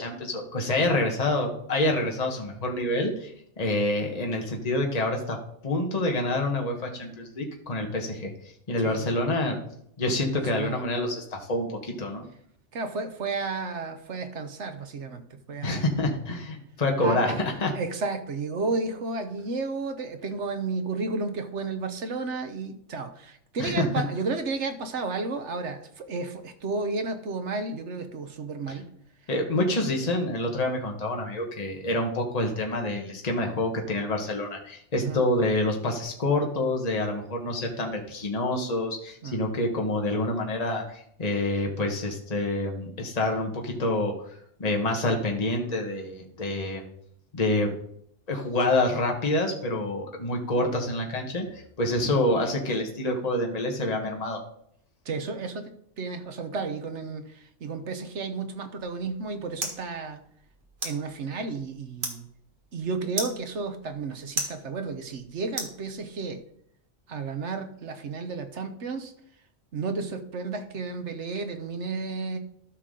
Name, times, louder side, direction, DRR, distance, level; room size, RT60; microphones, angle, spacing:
voice 1, 0.0-5.4 5.6-8.3 8.7-9.6 10.0-12.2 15.6-17.7 23.6-24.0 28.7-28.8 29.3-44.1 44.6-46.8 47.3-47.7 48.3-54.4, left 2 dB, 35° left, 2 dB, 1.4 m, -27 dB
voice 2, 10.4-10.8 12.7-15.8 17.0-17.4 17.7-28.9 35.0-35.2 39.2-39.5 52.0-52.2 55.1-57.3 57.6-60.2 60.8-62.3 62.7-66.4 67.1-69.1 69.7-72.4, right 4 dB, 70° right, 8 dB, 1.2 m, -32 dB
sound 1, 58.8-66.3, right 2 dB, 45° right, 1.6 m, -39 dB
13.0 x 5.9 x 3.8 m, 0.69 s
omnidirectional pair, 1.2 m